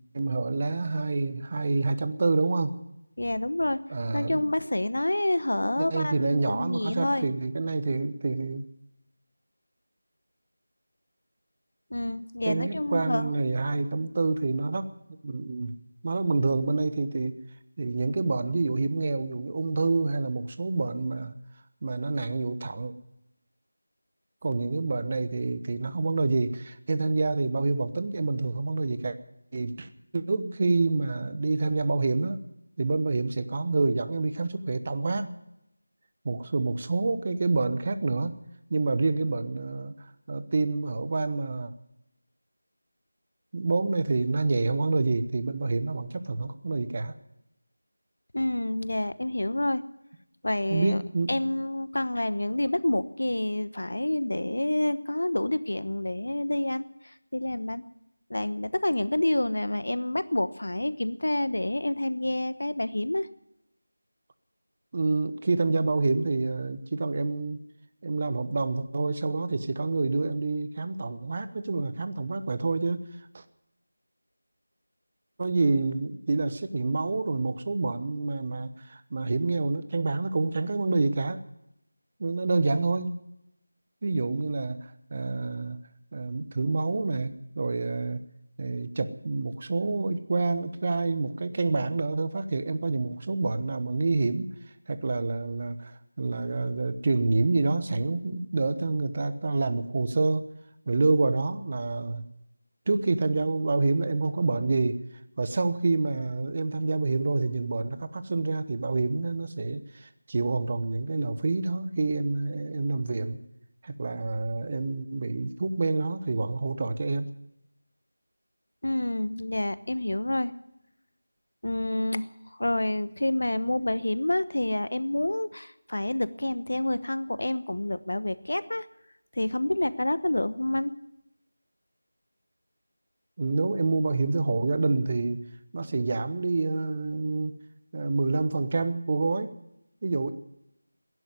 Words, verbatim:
Em hở lá hai hai hai trăm tư đúng không? Dạ đúng rồi. Nói À, chung bác sĩ nói hở đây thì để nhỏ mà khó nhẹ thật, thôi. thì, thì cái này thì thì Ừ, dạ trên nói X chung hở. quang này hai trăm tư thì nó rất nó rất bình thường. Bên đây thì thì thì những cái bệnh ví dụ hiểm nghèo, ví dụ như ung thư hay là một số bệnh mà mà nó nặng, ví dụ thận, còn những cái bệnh này thì thì nó không vấn đề gì. Khi tham gia thì bảo hiểm vật tính cho em bình thường, không vấn đề gì cả. Thì trước khi mà đi tham gia bảo hiểm đó, thì bên bảo hiểm sẽ có người dẫn em đi khám sức khỏe tổng quát một số- một số cái cái bệnh khác nữa. Nhưng mà riêng cái bệnh ờ, ờ, tim hở van mà bốn này thì nó nhẹ, không vấn đề gì, thì bên bảo hiểm nó vẫn chấp thuận, không có vấn đề gì cả. Ừ, dạ em hiểu rồi. Không Vậy biết. em cần làm những điều bắt buộc gì phải để có đủ điều kiện để đi anh, đi làm anh? Là là tất cả những cái điều này mà em bắt buộc phải kiểm tra để em tham gia cái bảo hiểm á. Ừ, khi tham gia bảo hiểm thì ờ, chỉ cần em em làm hợp đồng thôi, sau đó thì sẽ có người đưa em đi khám tổng quát, nói chung là khám tổng quát vậy thôi chứ có gì, chỉ là xét nghiệm máu rồi một số bệnh mà mà mà hiểm nghèo, nó căn bản nó cũng chẳng có vấn đề gì cả, nó đơn giản thôi. Ví dụ như là à, à, thử máu này, rồi à, à, chụp một số X-quang rai, một cái căn bản đỡ thử phát hiện em có những một số bệnh nào mà nguy hiểm, hoặc là là là, là, là, là truyền nhiễm gì đó sẵn, đỡ cho người ta, ta làm một hồ sơ rồi lưu vào đó là trước khi tham gia bảo hiểm là em không có bệnh gì, và sau khi mà em tham gia bảo hiểm rồi thì những bệnh nó có phát sinh ra thì bảo hiểm nó, nó sẽ chịu hoàn toàn những cái loại phí đó. Khi em em nằm viện hoặc là em bị thuốc men đó thì vẫn hỗ trợ cho em. Ừ, dạ em hiểu rồi. Ừm, rồi khi mà mua bảo hiểm á, thì à, em muốn phải được kèm theo người thân của em cũng được bảo vệ kép á, thì không biết là cái đó có được không anh? Nếu em mua bảo hiểm theo hộ gia đình thì nó sẽ giảm đi uh, mười lăm phần trăm của gói. Ví dụ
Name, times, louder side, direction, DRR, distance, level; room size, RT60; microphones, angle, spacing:
voice 1, 0.1-2.8 3.9-4.4 5.8-8.6 12.4-14.9 15.2-15.7 16.0-17.3 17.8-21.3 21.8-22.9 24.4-29.2 29.5-32.4 32.8-35.4 36.2-38.4 38.7-39.9 40.3-41.7 43.5-47.1 50.7-51.4 64.9-67.6 68.0-73.1 73.3-73.4 75.4-81.4 82.2-83.2 84.0-85.8 86.1-88.2 88.6-94.5 94.9-100.4 100.9-102.2 102.9-105.0 105.4-113.4 113.8-117.3 133.4-135.4 135.7-137.6 137.9-139.5 140.0-140.3, right 3 dB, 35° right, 12 dB, 1.0 m, -27 dB
voice 2, 3.2-3.8 4.1-7.3 11.9-13.3 48.3-49.8 50.4-51.0 51.3-57.8 58.3-63.3 118.8-120.5 121.6-128.9 129.4-130.9, left 1 dB, 70° left, 15 dB, 1.0 m, -28 dB
16.0 x 11.0 x 8.1 m, 0.85 s
figure-of-eight pair, 170°, 0 cm